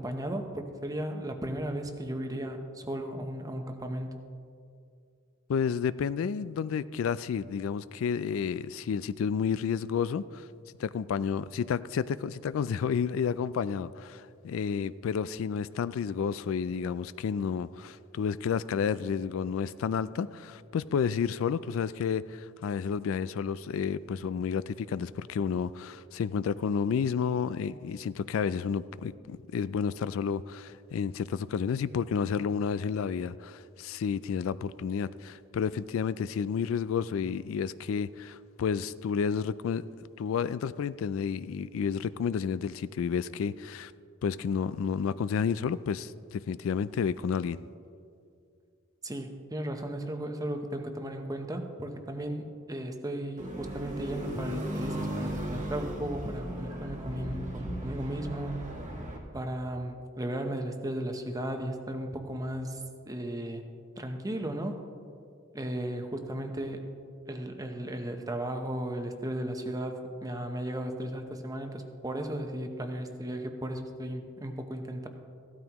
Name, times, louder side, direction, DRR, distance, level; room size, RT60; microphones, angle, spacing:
voice 1, 0.0-4.1 49.0-58.6 59.3-62.8 63.1-63.7 64.0-64.8 65.5-66.8 67.3-75.1, right 1 dB, 20° right, 5 dB, 0.8 m, -35 dB
voice 2, 5.5-10.5 10.8-39.8 40.2-43.9 44.2-47.6, left 6 dB, 75° left, 16 dB, 0.3 m, -31 dB
sound 1, 53.4-59.2, right 1 dB, 40° right, 1.5 m, -36 dB
15.0 x 12.5 x 3.0 m, 2.4 s
head